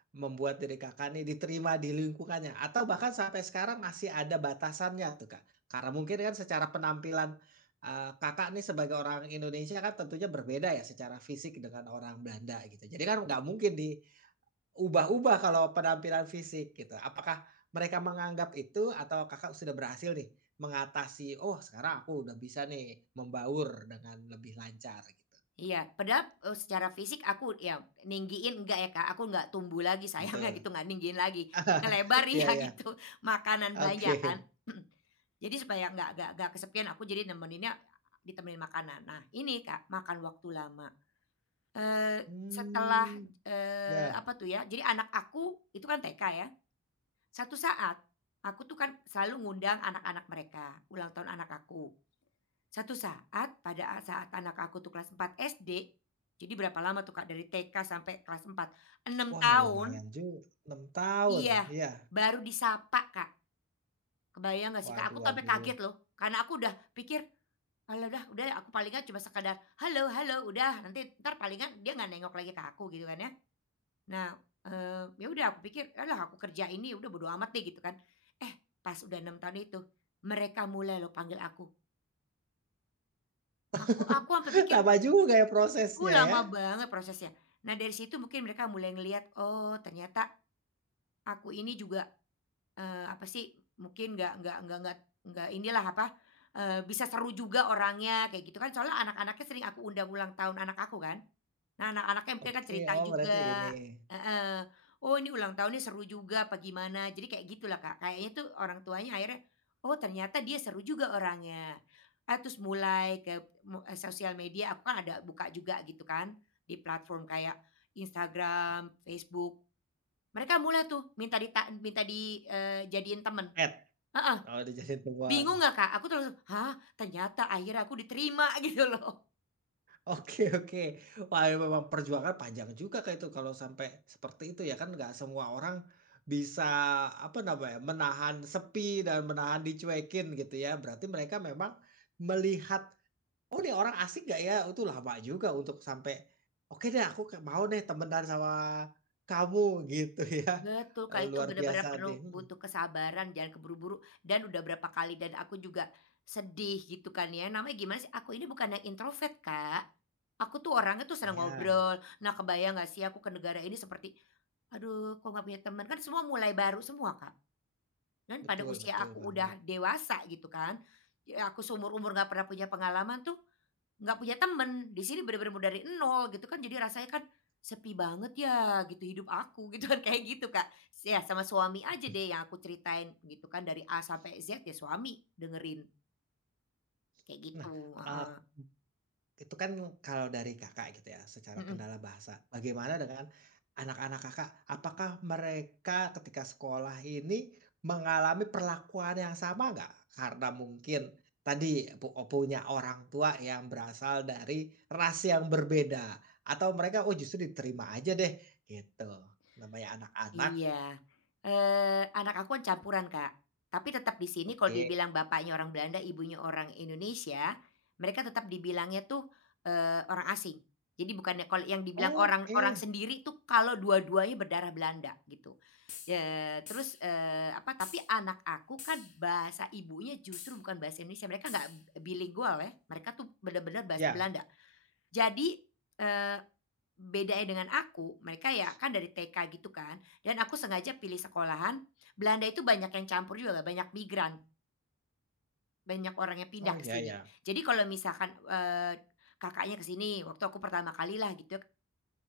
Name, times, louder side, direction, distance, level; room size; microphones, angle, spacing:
voice 1, 0.1-5.4 5.7-7.4 7.8-14.0 14.8-20.3 20.6-25.0 30.3-30.6 31.5-31.9 32.3-32.7 33.8-34.3 42.3-43.2 43.9-44.2 59.3-59.7 60.1-61.9 64.8-65.7 83.7-84.2 84.5-86.4 102.7-103.9 123.6-123.7 124.5-125.5 130.1-134.0 134.2-135.9 136.3-141.8 142.2-142.9 143.5-146.2 146.7-148.9 149.3-150.7 151.1-152.5 161.4-161.7 168.6-169.1 187.5-187.7 188.0-188.6 189.6-193.4 193.8-197.5 197.8-201.1 201.5-206.2 206.5-209.3 209.6-210.6 214.7-214.9 222.0-222.8 234.0-234.2 246.6-247.3, right 4 dB, 40° right, 0.7 m, -34 dB
voice 2, 25.6-31.5 31.8-34.4 34.7-34.8 35.4-37.8 38.4-40.9 41.7-42.3 42.5-45.6 45.8-46.5 47.3-47.9 48.4-51.9 52.7-55.8 56.4-58.7 59.1-60.0 61.3-61.7 62.1-63.3 64.3-65.9 66.2-67.2 67.9-73.3 74.1-74.4 74.6-77.9 78.4-78.5 78.8-79.8 80.2-81.7 84.1-84.5 86.0-87.3 87.6-90.3 91.3-92.1 92.8-93.5 93.8-95.0 95.2-96.1 96.5-101.2 101.8-103.7 104.1-104.7 105.0-109.4 109.8-111.8 112.3-116.3 116.7-117.5 118.0-119.5 120.3-123.5 124.1-124.4 125.3-129.1 150.5-155.9 156.3-159.8 160.4-164.0 164.7-167.3 168.3-170.8 171.3-173.4 174.0-177.2 177.6-185.9 187.3-188.4 191.6-191.8 210.3-211.0 211.4-213.3 213.7-217.6 218.0-219.2 219.6-220.6 221.0-225.5 226.1-234.4 235.1-235.6 236.0-236.4 237.0-240.0 240.2-241.8 242.2-244.4 245.9-247.1 247.5-249.0 249.4-251.6, left 5 dB, 70° left, 0.8 m, -34 dB
sound 1, 225.9-226.2 226.7-227.0 227.8-228.1 228.8-229.2 230.3-230.6 231.5-231.8, left 9 dB, 40° left, 1.0 m, -47 dB
6.5 x 4.8 x 6.6 m
head